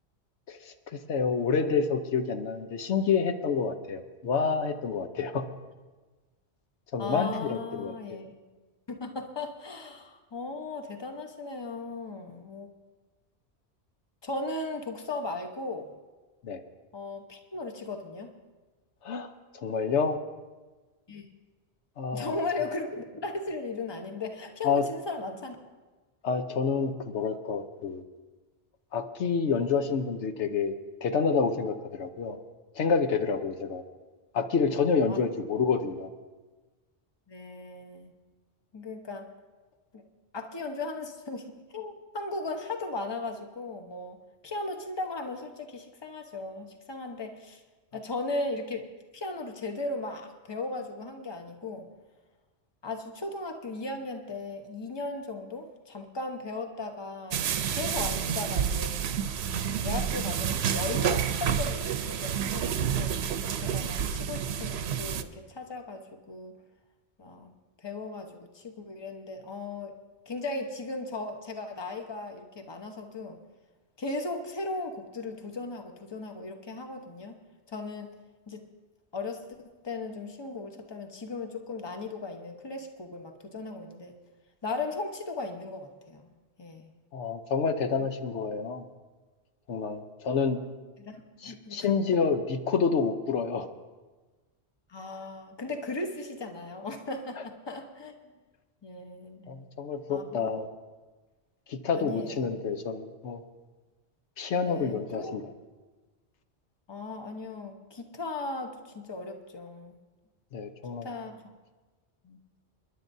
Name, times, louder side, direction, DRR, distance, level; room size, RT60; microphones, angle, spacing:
voice 1, 0.5-5.5 6.9-8.2 16.4-16.6 19.0-20.2 22.0-22.3 24.6-24.9 26.2-28.0 28.9-30.7 31.0-32.4 32.8-33.8 34.3-36.1 87.1-88.8 89.7-90.6 91.4-93.7 99.5-100.7 101.7-103.4 104.4-105.4 110.5-111.1, left 5 dB, 90° left, 7 dB, 1.2 m, -28 dB
voice 2, 7.0-8.3 8.9-12.7 14.2-15.9 16.9-18.3 21.1-21.3 22.1-25.6 35.1-35.2 37.3-38.1 38.7-39.3 39.9-40.0 40.3-47.6 47.9-48.8 49.1-51.9 52.8-57.4 57.7-59.0 59.5-63.2 63.6-66.5 67.2-67.5 67.8-70.0 70.3-73.4 74.0-77.4 77.7-78.1 78.5-78.7 79.1-79.4 79.8-84.1 84.6-86.3 86.6-86.9 91.0-91.9 94.9-98.3 98.8-99.6 100.1-100.6 101.9-102.5 104.6-105.4 106.9-110.0 111.0-111.5 112.2-112.4, left 2 dB, 25° left, 4 dB, 1.0 m, -37 dB
sound 1, 57.3-65.2, right 8 dB, 75° right, 0.9 m, -29 dB
29.5 x 11.0 x 2.7 m, 1.3 s
omnidirectional pair, 1.1 m